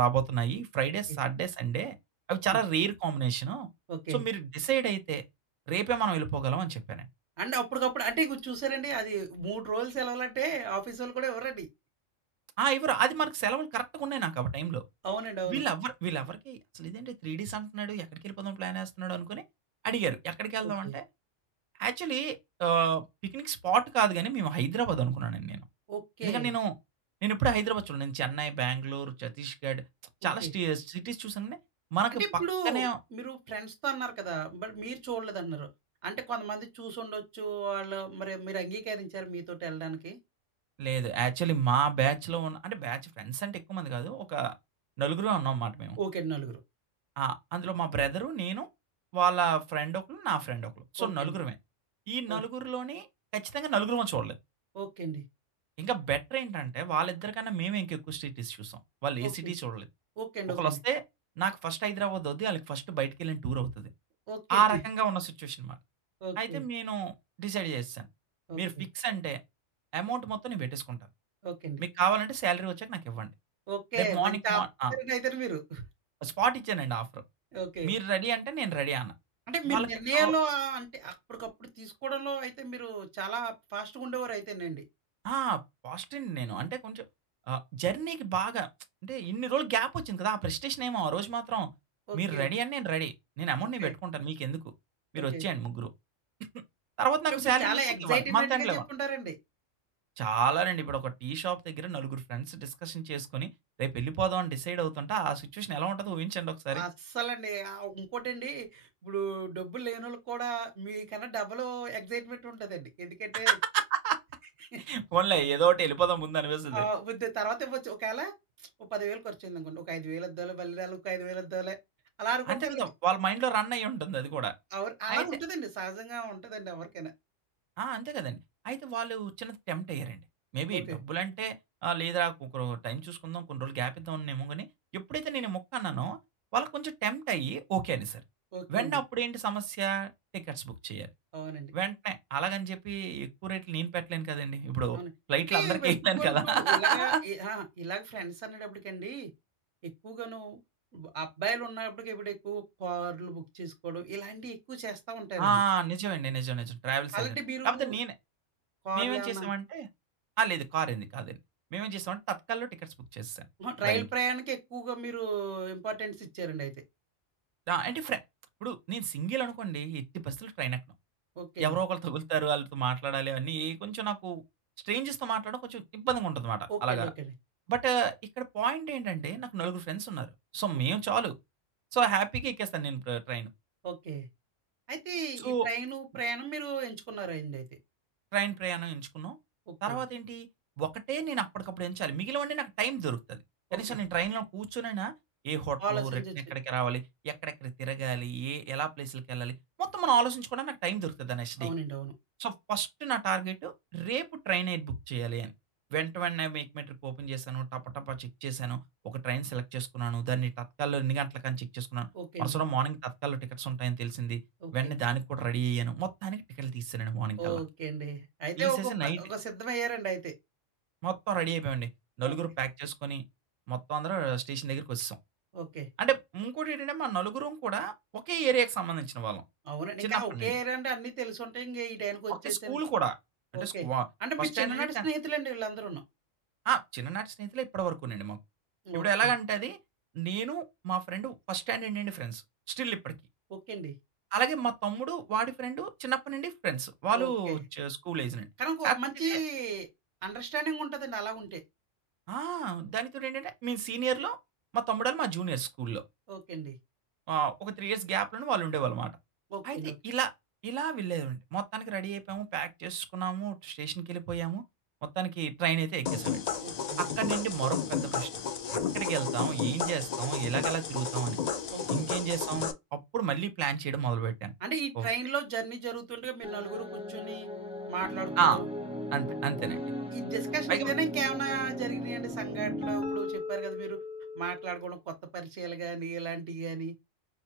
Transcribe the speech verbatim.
రాబోతున్నాయి. Friday, okay. Saturday, Sunday అవి చాలా హ్మ్. Rare combination. So, okay. మీరు డిసైడ్ అయితే రేపే మనం వెళ్ళిపోగలం అని చెప్పానండి. అంటే అప్పటికప్పుడు అంటే ఇప్పుడు చూసారండి అది మూడు రోజులు సెలవులంటే ఆఫీసోళ్ళు కూడా ఇవ్వరండి. ఆ! ఇవ్వరు. అది మనకు సెలవులు కరెక్ట్‌గా ఉన్నాయి నాకు ఆ టైమ్‌లో. అవునండి. అవును. వీళ్ళెవ్వరు వీళ్ళెవ్వరికీ అసలు ఇదేంటి త్రీ డేస్ అంటున్నాడు. ఎక్కడికెళ్ళిపోదాం ప్లాన్ ఏస్తున్నాడు అనుకోని అడిగారు. ఎక్కడికెళ్దాం ఓకే. అంటే యాక్చువల్లీ ఆహ్, పిక్నిక్ స్పాట్ కాదు గానీ మేము హైదరాబాద్ అనుకున్నానండి నేను. ఓకే. ఎందుకంటే నేను నేనెప్పుడు హైదరాబాద్ చూడలేదు. నేను చెన్నై, బెంగుళూరు, ఛత్తీస్‌గఢ్ చాలా ఓకే. స్టి సిటీస్ చూసాను గానీ మనకు అంటే ఇప్పుడు పక్కనే మీరు ఫ్రెండ్స్‌తో అన్నారు కదా! బట్ మీరు చూడలేదన్నారు. అంటే కొంతమంది చూసుండొచ్చు. వాళ్ళు మరి మీరు అంగీకరించారా మీతోటి ఎళ్ళడానికి? లేదు. యాక్చువల్లీ మా బ్యాచ్‌లో ఉన్న అంటే బ్యాచ్ ఫ్రెండ్స్ అంటే ఎక్కువ మంది కాదు. ఒక నలుగురే ఉన్నాంమాట మేము. ఓకే. నలుగురు. ఆ! అందులో మా బ్రదరు, నేను, వాళ్ళ ఫ్రెండ్ ఒకళ్ళు, నా ఫ్రెండ్ ఒకళ్ళు. సో, ఓకే అండి. నలుగురమే. ఈ ఓహ్! నలుగురిలోని ఖచ్చితంగా నలుగురము చూడలేదు. ఓకే అండి. ఇంకా బెటర్ ఏంటంటే వాళ్ళిద్దరికన్నా మేమే ఇంకా ఎక్కువ సిటీస్ చూసాం. వాళ్ళు ఏ ఓకే. సిటీ చూడలేదు. ఓకే అండి. ఓకే అండి. ఒకళ్ళొస్తే నాకు ఫస్ట్ హైదరాబాద్ అవుద్ది. ఆళ్ళకి ఫస్ట్ బయటికెళ్ళిన టూర్ అవుతది. ఓకే ఆ అండి. రకంగా ఉన్న సిట్యుయేషన్ మాట. అయితే ఓకే. నేను డిసైడ్ చేసేసాను. మీరు ఓకే. ఫిక్స్ అంటే అమౌంట్ మొత్తం నేను పెట్టేసుకుంటాను. ఓకే అండి. మీకు కావాలంటే సాలరీ వచ్చాక నాకివ్వండి. ఓకే. రేపు మంచి మార్నింగ్ మా ఆ! ఆఫర్ ఇచ్చారండి అయితేను మీరు. స్పాట్ ఇచ్చానండి ఆఫరు. ఓకే. మీరు రెడీ అంటే నేను రెడీ అన్నా. అంటే మీరు వాళ్ళకి కావ నిర్ణయాలు ఆహ్, అంటే అప్పటికప్పుడు తీసుకోవడంలో అయితే మీరు చాలా ఫాస్ట్‌గా ఉండేవారు అయితేనండి. ఆ! పాజిటివ్ నేను. అంటే కొంచెం ఆహ్, జర్నీకి బాగా అంటే ఇన్ని రోజులు గ్యాప్ వచ్చింది కదా! ఆ ప్రెస్టేషన్ ఏమో ఆ రోజు మాత్రం మీరు ఓకే. రెడీ అంటే నేను రెడీ. నేను అమౌంట్ నేను ఓకే. పెట్టుకుంటాను మీకెందుకు? ఓకే. మీరొచ్చేయండి ముగ్గురు. తర్వాత అంటే నాకు ఇప్పుడు సాలరీ చాలా వచ్చాక ఇవ్వాలి. మంత్ ఎక్సైట్‌మెంట్‌గా ఎండ్‌లో ఇవ్వాలి. చెప్పుంటారండి. చాలానండి. ఇప్పుడు ఒక టీ షాప్ దగ్గర నలుగురు ఫ్రెండ్స్ డిస్కషన్ చేసుకొని రేపు ఎళ్ళిపోదాం అని డిసైడ్ అవుతుంటే ఆ సిట్యుయేషన్ ఎలా ఉంటదో ఊహించండి ఒకసారి. అస్సలండి. ఆహ్, ఇంకోటండి ఇప్పుడు డబ్బులు లేనోళ్ళకి కూడా మీకన్నా డబులు ఎక్సైట్‌మెంట్ ఉంటదండి. ఎందుకంటే పోన్లే ఏదోకటి ఎళ్ళిపోదాం ముందు అనిపిస్తది. ఆహ్, వద్దు తర్వాత ఇవ్వచ్చు. ఒకేళ ఓ పది వేలు ఖర్చయిందనుకోండి. ఒక ఐదు వేలు ఇద్దాంలే మళ్ళీ నెలకొక ఐదు వేలు ఇద్దాంలే అలా అంతే కదా! అనుకుంటారండి. వాళ్ళ మైండ్‌లో రన్ అయ్యి ఉంటుంది అది కూడా. అవును. అలా అయితే ఉంటదండి. సహజంగా ఉంటదండి ఎవరికైనా. ఆ! అంతే కదండీ. అయితే వాళ్ళు చిన్నది టెంప్ట్ అయ్యారండి. Maybe okay. డబ్బులంటే ఆహ్, లేదురా ఒక టైమ్ చూసుకుందాం. కొన్ని రోజులు గ్యాప్ ఇద్దాం అనేమో గాని, ఎప్పుడైతే నేను ఈ ముక్క అన్నానో, వాళ్ళకి కొంచెం టెంప్ట్ అయ్యి ఓకే అనేసారు. ఓకే వెంటనే అండి. అప్పుడేంటి సమస్య టికెట్స్ బుక్ చేయాలి. అవునండి. వెంటనే అలాగని చెప్పి ఎక్కువ రేట్లు నేను పెట్టలేను కదండీ! ఇప్పుడు అవును. అంటే ఫ్లైట్‌లు అందరికి ఎయలేను కదా! ఎక్కువప్పుడు ఇలాగా ఇ ఆ! ఇలాగ ఫ్రెండ్స్ అనేటప్పటికండి ఎక్కువగాను అబ్బాయిలున్నప్పటికి ఇప్పుడు ఎక్కువ కార్‌లు బుక్ చేసుకోవడం ఇలాంటివి ఎక్కువ చేస్తా ఆ! ఉంటారండి. నిజమండి. నిజం. నిజం. ట్రావెల్స్ అలాంటి ఏజెంట్. మీరు కాపోతే నేనే మేమేం కార్‌లేమన్నా చేసామంటే ఆ! లేదు కారేంది కాదండి. మేమేం చేసామంటే తత్కాల్‌లో టికెట్స్ బుక్ చేసేసాను అహా! రైలు ట్రైన్‌కి. ప్రయాణానికి ఎక్కువగా మీరు ఇంపార్టెన్స్ ఇచ్చారండి అయితే. ఆ! అంటే ఫ్రె ఇప్పుడు నేను సింగిల్ అనుకోండి ఎట్టి పరిస్థితిలో ట్రైన్ ఎక్కను. ఓకే అండి. ఎవరో ఒకళ్ళు తగులుతారు. ఆళ్ళతో మాట్లాడాలి అన్నీ కొంచెం నాకు స్ట్రేంజర్స్‌తో మాట్లాడడం కొంచెం ఇబ్బందిగా ఉంటదన్నమాట. ఓకే అండి. అలాగా. ఓకే అండి. బట్ ఇక్కడ పాయింట్ ఏంటంటే నాకు నలుగురు ఫ్రెండ్స్ ఉన్నారు. So, okay. మేము చాలు. సో, హ్యాపీగా ఎక్కేస్తాను నేను ట్ర ట్రైన్. ఓకే. అయితే ఈ సో, ట్రైను ప్రయాణం మీరు ఎంచుకున్నారండి అయితే. ట్రైన్ ప్రయాణం ఎంచుకున్నాం. ఓకే. తర్వాతేంటి ఒకటే నేను అప్పటికప్పుడు ఎంచాలి. మిగిలినవన్నీ నాకు టైం దొరుకుతది. కనీసం ఓకే. నేను ట్రైన్‌లో కూర్చొనైనా ఏ హోటలు, రిటర్న్ ఆలోచించొచ్చు. ఎక్కడికి రావాలి, ఎక్కడెక్కడ తిరగాలి, ఏ ఎలా ప్లేసులకెళ్ళాలి, మొత్తం మనం ఆలోచించుకోవడానికి నాకు టైం దొరుకుతది ఆ నెక్స్ట్ డేకి. అవునండి. అవును. సో, ఫస్ట్ నా టార్గెట్ రేపు ట్రైన్ ఏది బుక్ చేయాలి అని. వెంట వెంటనే మేక్ మై ట్రిప్ ఓపెన్ చేశాను. టప టప చెక్ చేశాను. ఒక ట్రైన్ సెలెక్ట్ చేసుకున్నాను. దాన్ని తత్కాల్‌లో ఎన్ని గంటలకని చెక్ చేసుకున్నాను. ఓకే అండి. మరుసటి రోజు మార్నింగ్ తత్కాల్‌లో టికెట్స్ ఉంటాయని తెలిసింది. ఓకే. వెంటనే దానికి కూడా రెడీ అయ్యాను. మొత్తానికి టికెట్లు తీసేసానండి మార్నింగ్ కల్లా. ఓకే అండి. అయితే ఒక తీసేసి ప నైట్ ఒక సిద్ధమయ్యారండి అయితే. మొత్తం రెడీ అయిపోయామండి. నలుగురు ఓకే. ప్యాక్ చేసుకొని మొత్తం అందరం స్టేషన్ దగ్గరికొచ్చేసాం. ఓకే. అంటే ఇంకోటేంటంటే మా నలుగురం కూడా ఒకే ఏరియాకి సంబంధించిన వాళ్ళం. అవునండి. ఇంకా చిన్నప్పటి ఒకే నుండి. ఏరియా అంటే అన్నీ తెలిసుంటాయి. ఇంక ఈ ఒకే టైంకొచ్చేసారు. స్కూల్ కూడా. అంటే ఓకే. స్క్వా అంటే మీరు ఫస్ట్ స్టాండర్డ్ నుంచి చిన్ననాటి టెన్త్ స్నేహితులండి వీళ్ళందరూను. ఆ! చిన్ననాటి స్నేహితులే ఇప్పటి వరకునండి మాకు. ఇప్పుడు ఓకే. ఎలాగంటే అది నేను, మా ఫ్రెండ్ ఫస్ట్ స్టాండర్డ్ నుండి ఫ్రెండ్స్. స్టిల్ ఇప్పటికి. ఓకే అండి. అలాగే మా తమ్ముడు, వాడి ఫ్రెండు చిన్నప్పటి నుండి ఫ్రెండ్స్. వాళ్ళు ఓకే. చ స్కూల్ ఏజ్ నుండి. కానీ ఒక మంచి కాకపోతే అండర్‌స్టాండింగ్ ఉంటదండి అలాగుంటే. ఆ! దానితోటేంటంటే మేము సీనియర్‌లు, మా తమ్ముడోళ్ళు మా జూనియర్స్ స్కూల్‌లో. ఓకే అండి. ఆహ్, ఒక మూడు ఇయర్స్ గ్యాప్‌లోనే వాళ్ళు ఉండేవాళ్ళమాట. ఓకే అయితే అండి. ఓకే. ఇలా, ఇలా వెళ్ళేవారండి. మొత్తానికి రెడీ అయిపోయాము, ప్యాక్ చేసుకున్నాము, స్టేషన్‌కెళ్ళిపోయాము. మొత్తానికి ట్రైన్ అయితే ఎక్కేసామండి. అక్కడి నుండి మరొక పెద్ద ప్రశ్న. ఎక్కడికెళ్తాం? ఏం చేస్తాం? ఎలాగెలా తిరుగుతాం అని. ఓకే. ఇంకేం చేసాం? అప్పుడు మళ్ళీ ప్లాన్ చేయడం మొదలుపెట్టాను. అంటే ఈ ఓకే. ట్రైన్‌లో జర్నీ జరుగుతుండగా మీరు నలుగురు కూర్చొని ఆ! మాట్లాడుకోవడం. అంతే. అంతేనండి. ఈ డిస్కషన్ పైగా ఇదేనా ఇంకేమన్నా జరిగినాయండి సంఘటనలు? ఇప్పుడు చెప్పారు కదా! మీరు మాట్లాడుకోవడం కొత్త పరిచయాలు గాని, ఇలాంటియి గాని.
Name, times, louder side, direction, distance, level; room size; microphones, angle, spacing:
voice 1, 0.0-2.0 2.3-3.7 4.1-5.2 5.7-7.1 12.6-14.8 15.5-19.4 19.8-21.0 21.8-25.6 26.2-26.7 27.2-29.8 30.2-31.6 31.9-32.2 32.6-33.0 40.8-44.5 45.0-46.0 47.2-48.7 49.1-51.6 52.1-53.1 53.3-54.3 55.8-59.9 60.6-61.0 61.4-63.9 64.5-65.7 66.4-68.1 68.5-69.4 69.9-71.0 71.8-73.3 74.0-74.9 76.2-77.2 77.8-79.1 79.7-79.9 80.1-80.3 85.2-87.0 87.5-88.7 89.0-91.7 92.1-94.6 95.1-95.9 97.0-98.8 100.2-103.5 103.8-106.8 113.5-114.2 114.9-116.9 122.5-124.5 125.1-125.2 127.8-128.4 128.6-130.2 130.5-131.6 131.8-134.7 134.9-136.2 136.5-138.2 138.7-141.1 141.7-145.0 145.3-147.2 155.4-157.4 157.6-158.1 158.9-159.9 160.4-161.4 161.7-162.7 163.1-163.4 163.8-164.1 167.7-168.2 168.6-170.8 171.6-174.4 174.8-177.1 177.7-180.3 180.5-181.3 181.9-183.5 185.4-185.7 188.3-189.4 189.8-190.5 190.8-193.4 193.7-195.1 195.4-196.2 196.5-201.7 202.4-205.5 205.9-208.8 209.0-212.1 212.4-214.4 214.7-217.6 218.6-219.2 221.0-221.9 222.2-223.2 223.7-225.2 226.0-229.4 230.0-230.5 232.3-233.2 233.5-234.1 234.4-235.1 236.7-238.4 238.9-239.8 240.1-242.4 242.7-243.1 244.3-248.5 248.8-249.0 249.2-249.4 252.3-254.4 254.7-256.0 257.3-259.1 259.6-260.3 260.6-264.6 265.0-266.4 267.0-268.3 268.7-271.4 271.9-274.5 275.0-275.1 278.4-278.6 279.1-279.8 280.7-280.9, right 8 dB, 90° right, 1.0 m, -31 dB
voice 2, 3.9-4.2 7.4-11.7 15.0-15.6 20.6-20.9 25.9-26.5 30.4-30.5 32.2-35.7 36.0-40.2 46.0-46.6 51.0-51.3 52.3-52.4 54.7-55.2 59.2-59.5 60.2-60.8 64.3-64.8 66.2-66.6 68.5-68.8 71.4-71.8 73.7-74.6 74.9-75.8 77.5-77.9 79.5-84.8 92.1-92.5 93.8-93.9 95.2-95.5 97.3-99.4 106.7-113.5 114.7-114.8 116.7-118.3 118.9-121.8 122.2-122.9 124.7-127.1 130.7-131.0 138.5-139.0 141.3-141.7 144.9-145.1 145.4-149.3 149.8-150.6 150.9-155.6 157.1-157.9 158.8-159.5 163.6-166.7 171.4-171.8 176.7-177.3 183.8-184.3 184.9-187.6 189.7-190.0 193.7-194.0 195.8-196.4 201.6-202.1 212.1-212.6 214.6-214.9 217.4-220.3 222.2-222.4 225.5-225.9 229.7-232.8 233.5-233.9 234.2-236.0 238.9-239.3 243.5-243.9 247.1-247.6 248.6-249.9 250.2-251.6 256.3-256.8 259.5-259.9 266.6-267.1 271.7-272.1 274.6-277.5 277.9-278.7 280.1-284.0 284.4-286.9, right 6 dB, 65° right, 1.1 m, -34 dB
sound 1, 266.1-272.7, left 7 dB, 60° left, 0.4 m, -32 dB
sound 2, 276.4-284.9, left 1 dB, 5° right, 0.5 m, -37 dB
5.4 x 2.1 x 2.7 m
omnidirectional pair, 1.3 m